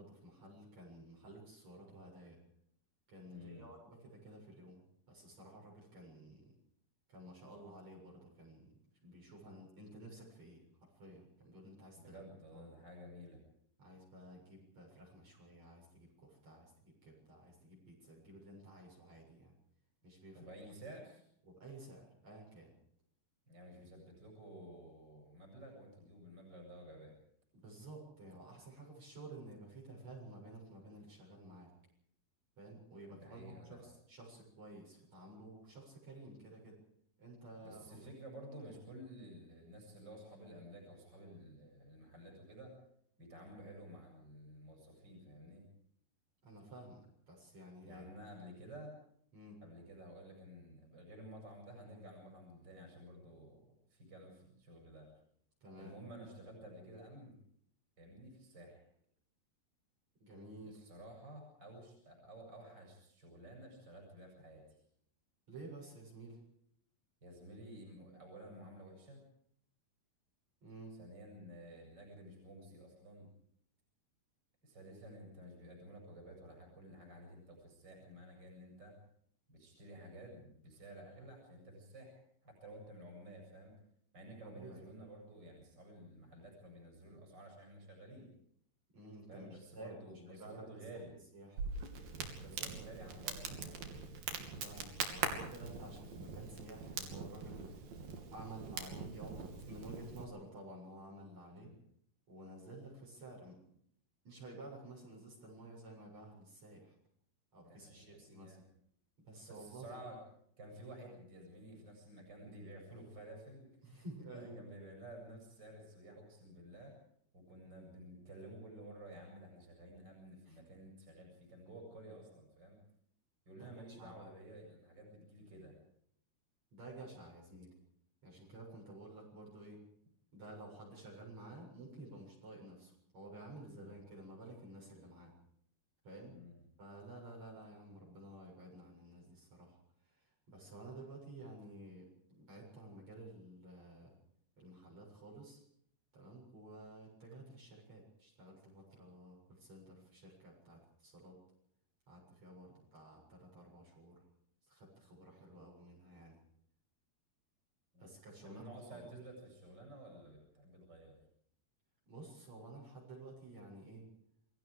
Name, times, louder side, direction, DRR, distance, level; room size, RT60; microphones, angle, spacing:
voice 1, 0.0-2.4 3.1-6.5 7.1-8.7 9.0-12.2 12.5-12.7 13.8-19.5 20.0-20.5 21.5-22.7 27.5-31.7 32.6-36.8 37.2-38.0 46.4-48.0 48.4-48.5 49.3-49.6 55.6-56.0 60.2-60.8 65.5-66.4 70.6-70.9 84.5-84.9 88.9-90.0 90.3-91.0 91.3-91.6 94.6-97.7 98.3-101.7 102.3-103.6 104.2-107.0 107.5-108.6 109.3-110.0 113.8-114.6 120.5-120.6 123.5-124.3 126.7-127.7 128.2-129.9 130.3-135.3 136.0-136.4 136.8-144.2 144.6-145.6 146.1-151.4 152.1-154.2 154.6-156.4 158.0-158.6 158.9-159.1 162.1-164.1, right 2 dB, 40° right, -3 dB, 8.6 m, -53 dB
voice 2, 3.3-3.7 11.9-13.4 20.3-21.2 23.5-27.2 33.1-33.9 37.6-42.8 43.2-45.7 47.8-49.0 49.6-55.1 55.8-57.3 58.0-58.8 60.6-64.7 67.2-69.2 71.0-73.3 74.6-79.0 79.5-83.8 84.1-88.3 89.3-91.1 92.3-93.9 101.5-101.8 107.6-108.6 109.5-110.2 110.6-113.7 114.3-117.0 117.3-122.8 123.5-125.8 133.7-134.0 136.2-136.6 152.7-152.8 157.9-158.1 158.4-161.2, right 1 dB, 25° right, 1 dB, 8.1 m, -53 dB
Crackle, 91.6-100.2, right 5 dB, 65° right, 4.5 m, -43 dB
28.5 x 23.0 x 5.0 m, 0.68 s
omnidirectional pair, 4.7 m